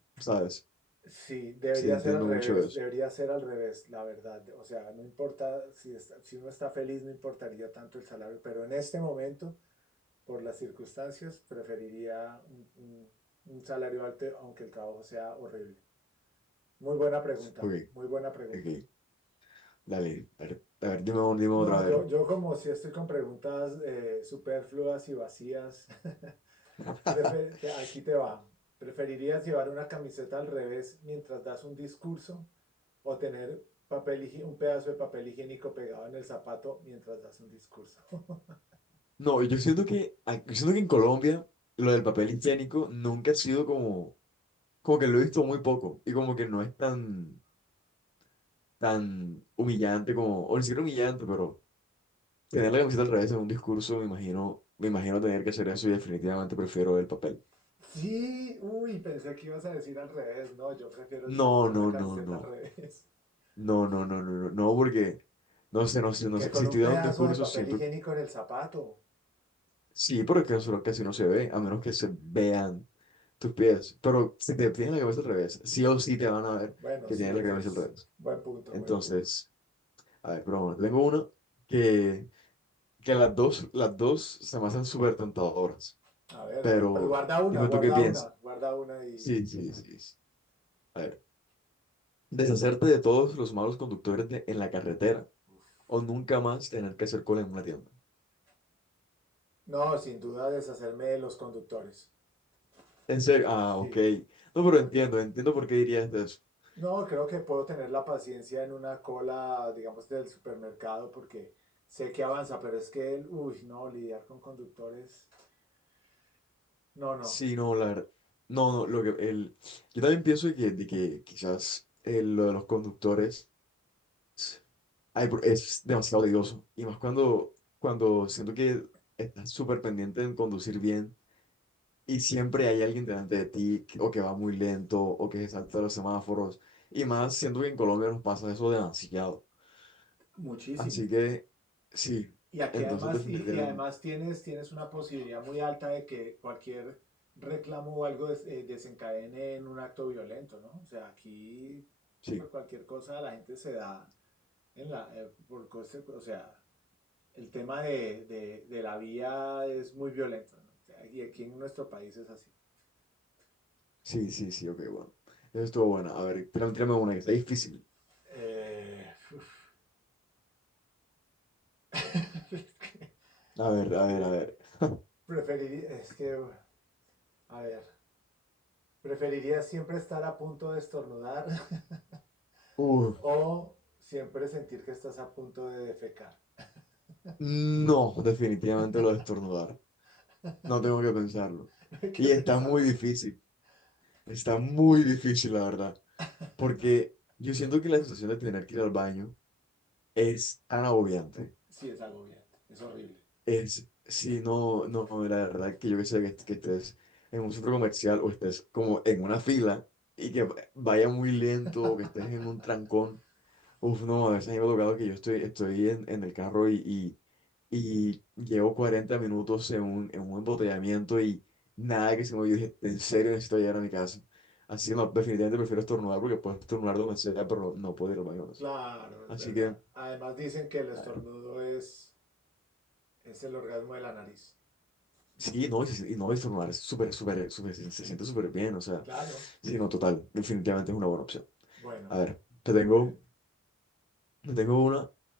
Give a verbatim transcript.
¿sabes? Sí, Sí, debería ser al entiendo mucho revés, eso. debería ser al revés, la verdad. O sea, no importa si, está- si uno está feliz, no importaría tanto el salario, pero en este momento, por las circunstancias, preferiría un, un- un salario alto, aunque el trabajo sea horrible. Muy buena pregunta, Ok, muy buena pregunta. ok. Dale, dale. A ver, dime, dime otra No, vez. yo, yo como si estoy con preguntas eh, superfluas y vacías, prefe- te- aquí te va. ¿Preferirías llevar una camiseta al revés mientras das un discurso o tener papel, higi- un pedazo de papel higiénico pegado en el zapato mientras das un discurso? No, yo siento que, yo siento que en Colombia lo del papel higiénico nunca ha sido como, como que lo he visto muy poco y como que no es tan, tan humillante como, o ni siquiera humillante, pero tener la camiseta al revés en un discurso, me imagino, me imagino tener que hacer eso y definitivamente prefiero el papel. Sí, uy, pensé que ibas a decir al revés. No, yo prefiero el No, poner la no, no, camiseta al no, revés. no, no, no, no, no, no, porque, no sé, no sé, no Que sé, con si un estoy dando un pedazo de discurso, papel siento, higiénico en el zapato. sí, porque eso casi no se ve, a menos que se vean tus pies, pero si te tienes la cabeza al revés, sí o sí te van a ver Bueno, que sí, tienes la eso cabeza al es revés. buen punto, buen punto. Entonces, a ver, pero bueno, tengo una que, que las dos, las dos se me hacen súper tentadoras, A ver, a ver, pues pero guarda una, dime tú qué guarda una, piensas. guarda una y... Sí, sí, sí, sí. A ver, deshacerte de todos los malos conductores de- en la carretera o nunca más tener que hacer cola en una tienda. No, sin duda deshacerme de los conductores. En serio, ah, ok. Sí. No, pero entiendo, entiendo por qué dirías de eso. No, creo que puedo tener la paciencia en una cola, digamos, del supermercado porque sé que avanza, pero es que, el- uy, no, lidiar con conductores, no, no. Sí, no, la verdad. No, no, lo que el, yo también pienso que, de que quizás eh, lo de los conductores ay, por- es demasiado tedioso. Y más cuando, cuando siento que estás súper pendiente en conducir bien y siempre hay alguien delante de ti que- o que va muy lento o que se salta los semáforos. Y más siento que en Colombia nos pasa eso demasiado. Muchísimo. Así que sí, Y aquí entonces además, y, y definitivamente. además tienes, tienes una posibilidad muy alta de que cualquier reclamo o algo des- eh, desencadene en un acto violento, ¿no? O sea, aquí por Sí, cualquier cosa la gente se da en la, eh, por cosas, o sea, el tema de, de, de la vía es muy violento, ¿no? O sea, y aquí en nuestro país es así. sí, sí, sí, ok, bueno. Eso estuvo bueno. A ver, tírame tírame una que está difícil. Eh, A ver, a ver, a ver. preferiría, es que, a ver, preferiría siempre estar a punto de estornudar Uh, o siempre sentir que estás a punto de defecar. no, definitivamente lo de estornudar. No tengo que pensarlo. No hay que Y está muy pensarlo. difícil. Está muy difícil, la verdad. Porque yo siento que la sensación de tener que ir al baño es tan agobiante. Sí, es agobiante, es horrible. Es, si no, no, la verdad que yo que sé que, que estés en un centro comercial o estés como en una fila y que vaya muy lento o que estés en un trancón. Uf, no, a veces me ha tocado que yo estoy, estoy en, en el carro y, y, y llevo cuarenta minutos en un, en un embotellamiento y nada que se me. Yo dije, en serio necesito llegar a mi casa. Así que no, definitivamente prefiero estornudar porque puedo estornudar donde sea, pero no puedo ir al baño donde sea. Claro, es Así que, verdad. Además dicen que el bueno, estornudo es, es el orgasmo de la nariz. sí, no, y, y no estornudar es súper, súper, súper, se se siente súper bien, o sea, Claro. sí, no, total, definitivamente es una buena opción. Bueno, A ver, te muy bien. tengo, te tengo una.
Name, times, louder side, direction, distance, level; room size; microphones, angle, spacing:
voice 1, 0.2-0.6 1.8-2.7 17.6-17.8 18.5-18.8 19.9-20.6 20.8-21.9 26.8-27.2 39.2-41.4 41.8-44.1 44.8-47.3 48.8-51.5 52.5-54.5 54.8-57.4 61.3-62.4 63.6-65.2 65.7-67.7 70.0-72.8 73.4-76.7 77.1-77.9 78.7-79.4 80.2-81.2 81.7-82.3 83.0-85.9 86.6-87.1 87.5-88.1 89.2-90.1 91.0-91.1 92.3-95.2 95.9-97.8 103.1-104.2 104.5-106.4 117.2-118.0 118.5-121.8 122.0-123.4 124.4-124.6 125.1-127.4 127.8-128.8 129.2-131.1 132.1-136.5 136.9-139.4 140.8-141.4 141.9-142.3 142.7-143.7 152.2-152.4 164.1-165.0 165.5-167.8 173.6-174.5 174.8-175.0 182.8-183.2 187.4-189.7 190.7-191.7 192.2-193.3 194.3-195.9 196.6-197.1 197.4-199.3 200.2-201.5 203.5-203.8 204.1-206.9 207.3-209.8 210.2-213.2 213.8-217.1 217.7-221.4 221.8-224.2 224.7-228.5 229.3-229.8 235.4-239.0 239.4-241.4 242.1-242.3 242.7-243.1 244.4-245.0, left 2 dB, 25° left, 0.5 m, -28 dB
voice 2, 1.0-9.5 10.3-13.1 13.5-15.7 16.8-18.6 21.6-26.3 26.6-26.7 27.1-28.4 28.8-32.4 33.0-33.6 33.9-38.4 57.8-62.9 66.4-68.9 76.8-77.8 78.2-79.0 86.3-89.3 99.7-102.0 102.7-102.8 103.8-104.0 104.7-105.1 106.8-111.5 111.9-115.2 117.0-117.4 140.4-141.1 141.9-142.0 142.5-147.0 147.4-151.8 152.4-154.0 154.8-156.5 157.3-160.4 160.9-162.4 168.3-169.7 171.9-173.4 173.8-174.3 175.3-176.6 177.5-177.9 179.0-182.0 182.6-182.7 183.2-183.7 184.0-186.7 187.2-187.4 188.8-189.0 190.1-190.7 191.9-192.7 196.2-196.7 201.7-202.4 202.7-203.2 211.6-212.7 228.6-232.1 233.2-234.5 239.0-239.4 241.8-242.1 242.9-243.0, equal, 25° right, 0.7 m, -36 dB
2.5 x 2.1 x 2.9 m
head